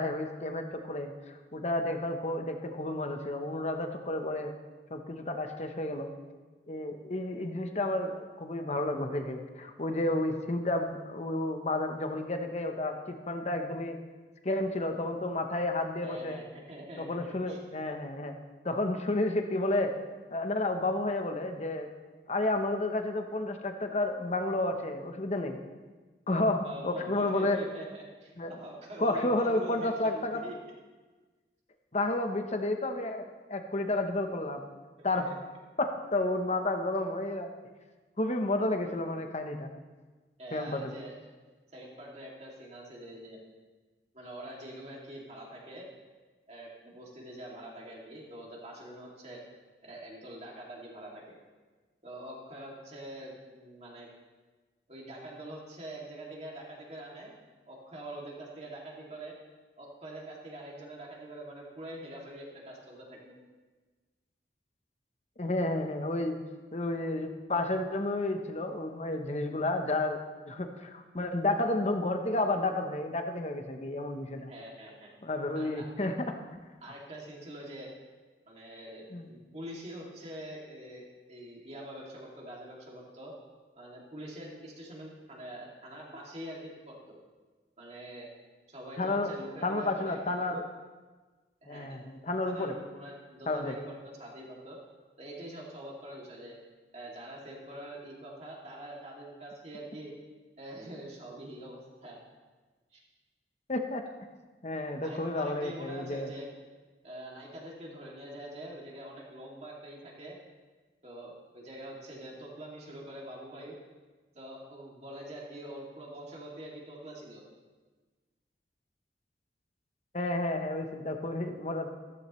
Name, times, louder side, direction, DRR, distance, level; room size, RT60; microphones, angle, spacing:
voice 1, 0.0-4.5 4.9-6.1 6.7-14.0 14.4-16.4 17.0-18.3 18.6-19.9 20.3-21.9 22.3-25.6 26.3-27.6 28.4-28.5 29.0-30.4 31.9-33.2 33.5-34.6 35.0-35.3 35.8-37.5 38.2-39.7 40.5-40.9 65.4-66.4 66.7-70.2 70.4-74.5 75.2-76.3 79.1-79.3 89.0-89.3 89.6-90.6 91.7-92.8 93.5-93.7 103.7-104.0 104.6-106.3 120.1-121.9, left 2 dB, 40° left, 5 dB, 0.9 m, -31 dB
voice 2, 16.0-17.6 26.6-30.5 35.0-35.4 40.4-41.1 41.7-43.4 44.1-45.8 46.5-49.4 49.8-51.4 52.0-54.1 54.9-57.3 57.7-59.4 59.8-63.3 74.5-75.1 75.5-75.9 76.8-77.9 78.5-83.3 83.7-87.2 87.8-88.3 88.7-90.6 91.6-92.0 92.4-94.8 95.2-96.6 96.9-100.1 100.6-102.2 102.9-103.0 105.0-106.5 107.0-110.4 111.0-113.7 114.3-117.4, right 1 dB, 40° right, -3 dB, 2.6 m, -45 dB
14.0 x 14.0 x 3.2 m, 1.3 s
head